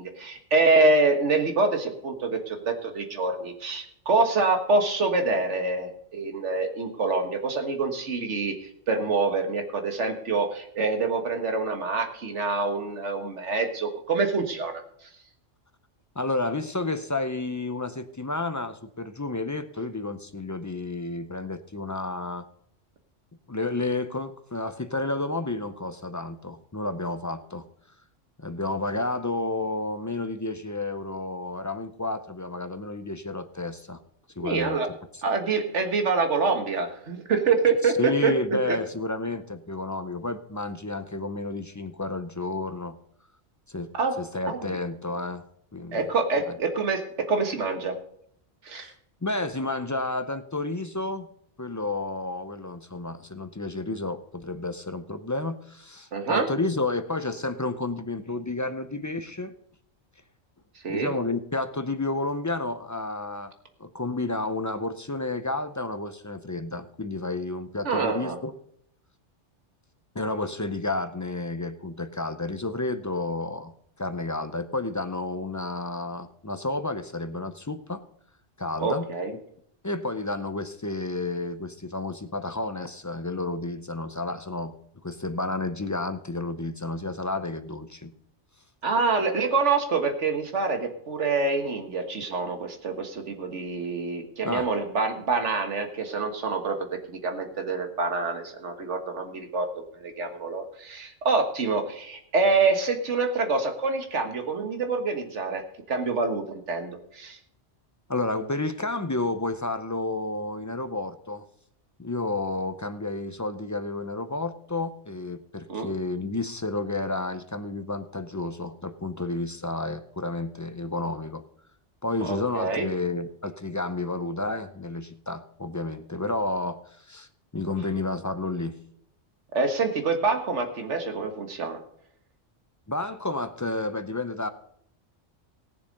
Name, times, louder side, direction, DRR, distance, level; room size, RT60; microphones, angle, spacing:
voice 1, 0.0-8.5 8.9-14.8 34.4-34.9 35.2-38.3 38.7-38.8 43.9-44.2 44.5-44.6 45.9-48.0 48.6-48.9 56.1-56.5 60.8-61.1 67.9-68.4 78.8-79.3 88.8-99.7 99.9-105.6 105.9-107.4 115.7-115.9 122.2-122.9 129.5-131.8, right 3 dB, 75° right, 5 dB, 1.8 m, -26 dB
voice 2, 16.2-22.5 23.5-27.6 28.4-34.0 34.4-34.8 35.1-35.2 37.8-43.0 43.7-43.9 44.2-45.4 45.7-46.1 46.5-46.6 49.2-51.3 51.6-59.5 60.9-63.5 63.8-68.5 70.1-73.7 74.0-78.0 78.6-79.1 79.8-84.7 85.0-88.1 94.4-94.7 108.1-111.4 112.0-121.4 122.0-127.3 127.5-128.7 132.9-134.5, left 2 dB, 25° left, 10 dB, 0.5 m, -31 dB
18.5 x 6.9 x 5.3 m, 0.69 s
omnidirectional pair, 1.2 m